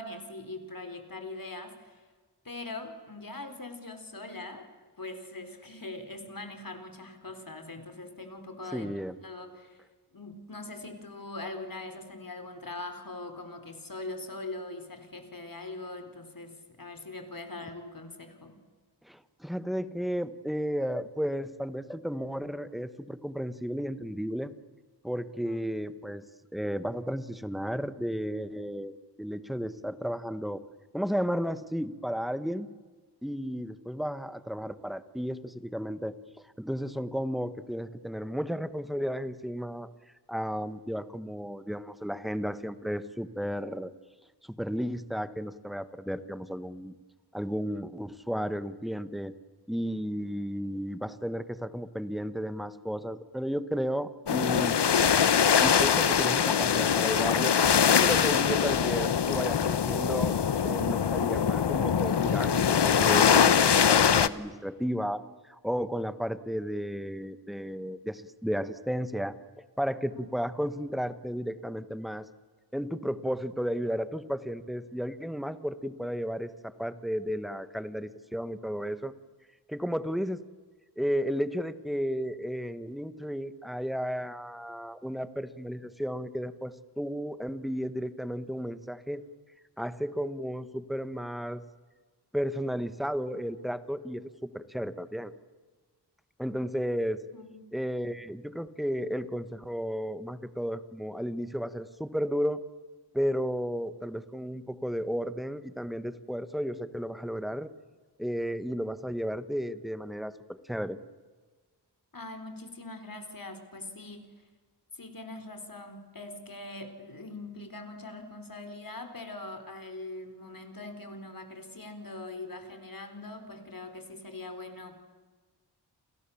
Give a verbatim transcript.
y así y proyectar ideas, pero ya al ser yo sola, pues es que es manejar muchas cosas, entonces tengo un poco Sí, de eh, miedo. No sé si tú alguna vez has tenido algún trabajo como que solo, solo y ser jefe de algo, entonces a ver si me puedes dar algún consejo. fíjate de que, eh, pues tal vez tu temor es súper comprensible y entendible porque, pues, eh, vas a transicionar de, el hecho de estar trabajando, vamos a llamarlo así, para alguien y después vas a trabajar para ti específicamente. Entonces son como que tienes que tener muchas responsabilidades encima, ah, llevar como, digamos, la agenda siempre súper, súper lista, que no se te vaya a perder, digamos, algún algún usuario, algún cliente, y vas a tener que estar como pendiente de más cosas. Pero yo creo y, y pienso que tienes esa capacidad para ayudarlo. Y lo que entiendo es que tú vayas creciendo, eh, no estaría mal como combinar eh, la parte administrativa o con la parte de, de, de, asis- de asistencia para que tú puedas concentrarte directamente más en tu propósito de ayudar a tus pacientes y alguien más por ti pueda llevar esa parte de la calendarización y todo eso. Que como tú dices, eh, el hecho de que en Linktree haya una personalización que después tú envíes directamente un mensaje, hace como súper más personalizado el trato y eso es súper chévere también. Entonces, eh, yo creo que el consejo, más que todo, es como al inicio va a ser súper duro, pero tal vez con un poco de orden y también de esfuerzo, yo sé que lo vas a lograr eh, y lo vas a llevar de, de manera súper chévere. Ay, muchísimas gracias. Pues sí, sí tienes razón. Es que implica mucha responsabilidad, pero al momento en que uno va creciendo y va generando, pues creo que sí sería bueno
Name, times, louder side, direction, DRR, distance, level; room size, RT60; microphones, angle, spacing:
voice 1, 0.0-2.0 2.4-4.7 5.0-8.9 9.2-9.8 10.1-18.6 25.4-25.7 70.1-70.2 97.3-97.6 112.1-114.3 114.9-124.9, left 2 dB, 55° left, 7 dB, 4.3 m, -42 dB
voice 2, 8.7-9.2 19.0-24.5 25.0-26.2 26.5-28.9 29.2-30.6 30.9-32.7 33.2-36.1 36.6-39.9 40.3-43.9 44.6-46.9 47.3-49.3 49.7-54.8 55.6-57.5 58.0-60.4 60.6-69.3 69.8-72.3 72.7-79.1 79.7-80.4 81.0-89.2 89.8-91.6 92.3-95.3 96.4-97.2 97.7-102.6 103.1-107.7 108.2-111.0, equal, ahead, 12 dB, 1.4 m, -33 dB
sound 1, 54.3-64.3, left 7 dB, 80° left, 1.0 m, -23 dB
28.5 x 28.5 x 7.3 m, 1.4 s
wide cardioid pair, 65°, 41 cm